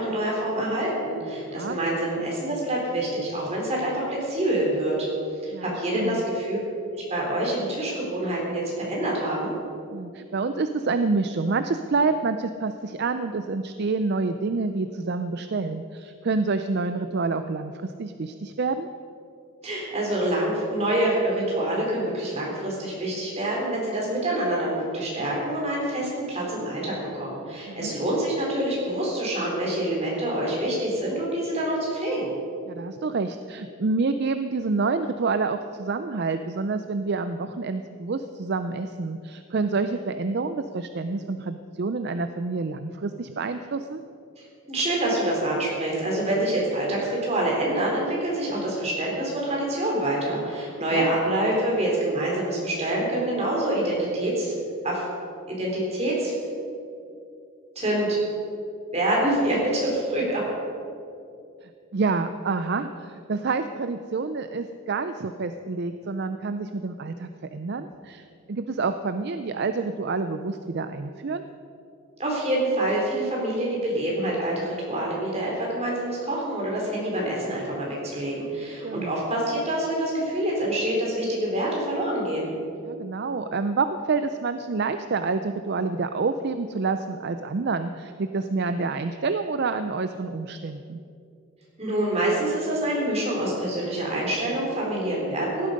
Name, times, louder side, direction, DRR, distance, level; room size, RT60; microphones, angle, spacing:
voice 1, 0.0-5.1 5.4-6.6 6.9-9.5 19.6-32.3 44.7-54.6 54.8-55.0 55.5-56.3 57.8-58.2 58.9-60.4 72.2-82.5 91.8-95.7, right 1 dB, 30° right, -3 dB, 4.1 m, -26 dB
voice 2, 1.4-1.8 5.5-6.2 9.9-18.9 27.7-28.0 32.7-44.0 50.9-51.1 61.6-71.4 78.8-79.1 82.8-91.0, right 4 dB, 50° right, 10 dB, 0.4 m, -28 dB
16.5 x 11.0 x 5.3 m, 2.5 s
head